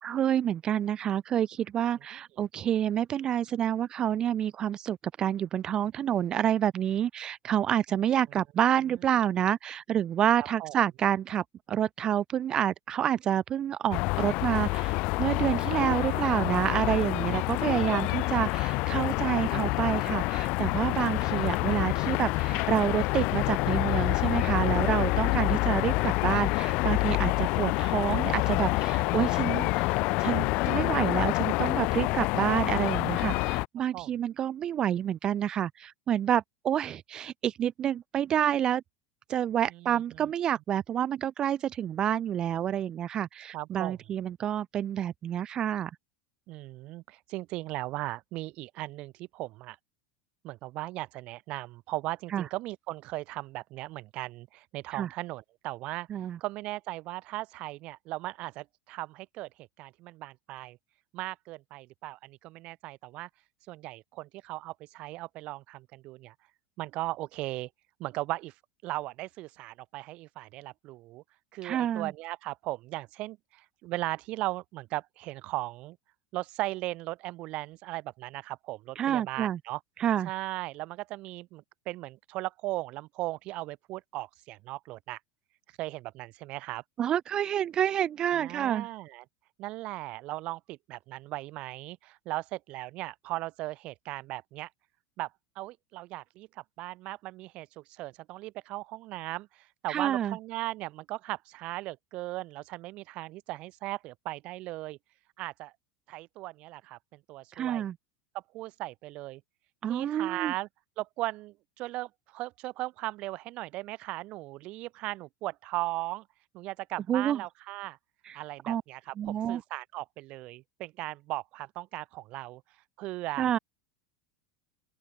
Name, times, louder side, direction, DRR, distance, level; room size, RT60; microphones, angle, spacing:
voice 1, 0.0-29.9 30.2-38.8 39.3-45.9 52.3-52.5 54.9-55.1 56.1-56.4 71.6-72.1 79.0-79.6 80.0-80.3 87.0-88.9 99.9-100.4 107.5-107.9 109.8-110.5 117.1-117.4 118.3-118.4 118.6-118.8 119.2-119.6 123.4-123.6, right 10 dB, 30° right, 0.3 m, -28 dB
voice 2, 10.4-10.8 15.6-16.7 33.9-34.1 39.7-40.0 43.5-44.0 46.5-49.8 50.4-60.8 61.1-63.3 63.7-66.3 66.8-67.7 68.0-68.5 68.8-71.2 71.5-76.0 76.3-79.8 80.2-85.2 85.8-86.8 88.3-89.2 89.6-94.7 95.2-95.3 95.5-105.0 105.4-105.7 106.1-107.9 108.5-109.4 109.8-110.7 111.0-116.2 116.5-118.0 118.3-122.6 123.0-123.5, right 18 dB, 50° right, 1.3 m, -37 dB
sound 1, 13.9-33.7, left 24 dB, 55° left, 0.6 m, -27 dB
open air
supercardioid pair, 125°, 3 cm